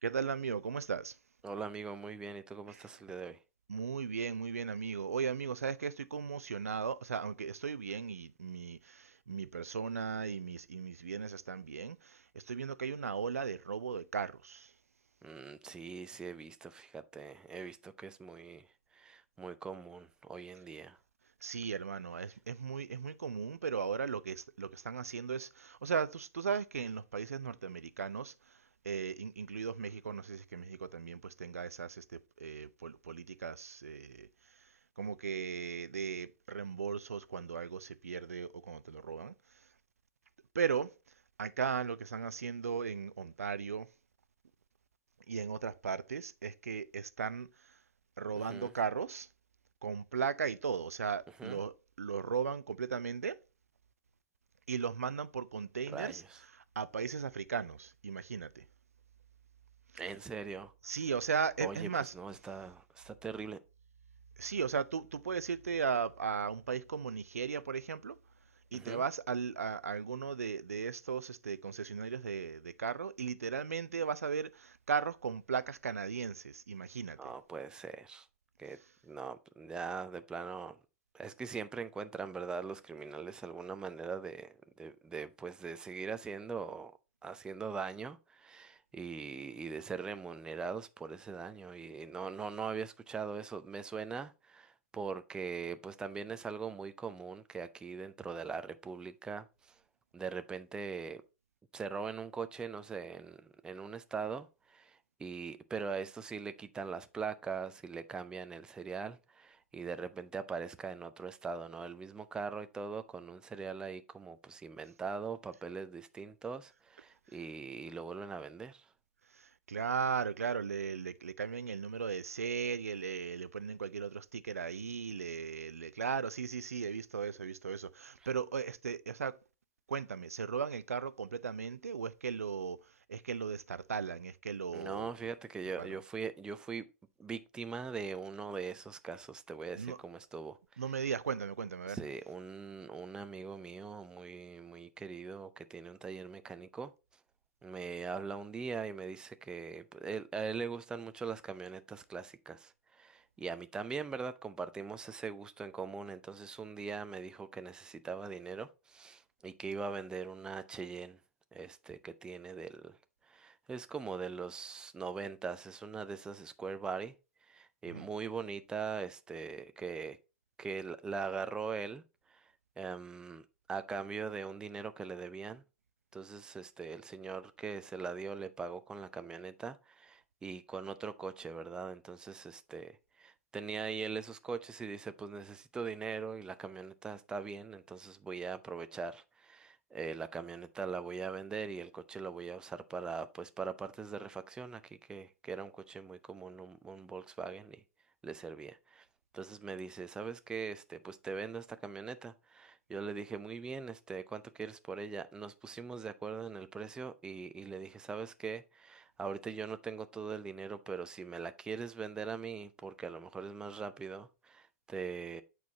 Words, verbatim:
¿Qué tal, amigo? ¿Cómo estás? Hola amigo, muy bien. ¿Y tú cómo estás el día de hoy? Muy bien, muy bien, amigo. Oye, amigo, ¿sabes qué? Estoy conmocionado. O sea, aunque estoy bien y mi, mi persona y mis, y mis bienes están bien, estoy viendo que hay una ola de robo de carros. Mm, sí, sí he visto, fíjate, he visto que es muy, muy común hoy en día. Sí, hermano, es, es muy, es muy común, pero ahora lo que, es- lo que están haciendo es, o sea, tú, tú sabes que en los países norteamericanos, eh, in- incluidos México, no sé si es que México también pues tenga esas este, eh, pol- políticas eh, como que de reembolsos cuando algo se pierde o cuando te lo roban. Pero acá lo que están haciendo en Ontario y en otras partes es que están robando Ujú, carros con placa y todo. O sea, ujú. lo, lo roban completamente y los mandan por containers Rayos. a países africanos. Imagínate. ¿En serio? Sí, o sea, e- es Oye, pues más, no, está, está terrible. sí, o sea, tú, tú puedes irte a, a un país como Nigeria, por ejemplo, y te Ujú. vas al- a, a alguno de, de estos este, concesionarios de, de carro y literalmente vas a ver carros con placas canadienses, imagínate. No puede ser. Que no, ya de plano. Es que siempre encuentran, ¿verdad? Los criminales alguna manera de, de, de pues de seguir haciendo, haciendo daño. y, y de ser remunerados por ese daño. Y no, no, no había escuchado eso. Me suena porque pues también es algo muy común que aquí dentro de la República de repente se roben un coche, no sé, en, en un estado, y, pero a esto sí le quitan las placas y le cambian el serial. Y de repente aparezca en otro estado, ¿no? El mismo carro y todo con un serial ahí como pues inventado, papeles distintos y, y lo vuelven a vender. Claro, claro, le, le, le cambian el número de serie, le, le ponen cualquier otro sticker ahí, le, le, claro, sí, sí, sí, he visto eso, he visto eso. Pero, oye, este, o sea, cuéntame, ¿se roban el carro completamente o es que lo, es que lo destartalan, es que lo, No, fíjate que yo, bueno, yo fui, yo fui víctima de uno de esos casos, te voy a decir no, cómo estuvo. no me digas, cuéntame, cuéntame, a ver. Sí, un, un amigo mío muy, muy querido que tiene un taller mecánico, me habla un día y me dice que pues, él- a él le gustan mucho las camionetas clásicas. Y a mí también, ¿verdad? Compartimos ese gusto en común. Entonces un día me dijo que necesitaba dinero y que iba a vender una Cheyenne, este, que tiene del, es como de los noventas, es una de esas Square Body, y Ujú. muy bonita, este, que, que la la agarró él em, a cambio de un dinero que le debían. Entonces, este, el señor que se la dio le pagó con la camioneta y con otro coche, ¿verdad? Entonces, este, tenía ahí él esos coches y dice, pues necesito dinero y la camioneta está bien, entonces voy a aprovechar. Eh, la camioneta la voy a vender y el coche lo voy a usar para, pues, para partes de refacción aquí, que, que era un coche muy común, un, un Volkswagen y le servía. Entonces me dice, ¿sabes qué? Este, pues te vendo esta camioneta. Yo le dije, muy bien, este, ¿cuánto quieres por ella? Nos pusimos de acuerdo en el precio y, y le dije, ¿sabes qué? Ahorita yo no tengo todo el dinero, pero si me la quieres vender a mí, porque a lo mejor es más rápido,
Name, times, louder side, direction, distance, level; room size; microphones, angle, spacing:
voice 1, 0.0-1.2 2.7-2.9 3.7-14.7 21.4-28.6 28.8-34.3 35.0-39.3 40.5-40.9 41.4-43.9 45.3-47.5 48.2-49.3 49.8-53.4 54.7-56.2 56.8-58.6 60.8-62.1 64.4-68.2 68.7-77.2 119.3-129.4 129.9-132.8 133.1-135.1 135.8-135.9 139.8-140.0 140.8-142.0 167.9-168.1, right 6 dB, 75° right, 0.4 m, -36 dB
voice 2, 1.4-3.4 15.2-21.0 48.5-48.7 51.4-51.6 55.9-56.4 60.0-61.0 61.6-61.9 62.1-63.6 68.7-69.0 77.2-78.3 78.6-78.8 79.0-80.8 81.1-86.9 87.2-99.8 100.1-101.2 101.7-118.9 134.7-136.8 137.2-140.8 141.9-146.9 147.6-161.2 161.5-163.0 163.3-167.1 167.5-170.2 170.6-172.5 172.8-175.6 176.1-194.8 195.1-197.8 198.2-199.1 199.3-215.4, right 5 dB, 10° right, 0.4 m, -42 dB
8.1 x 4.6 x 2.7 m
figure-of-eight pair, 105°, 8 cm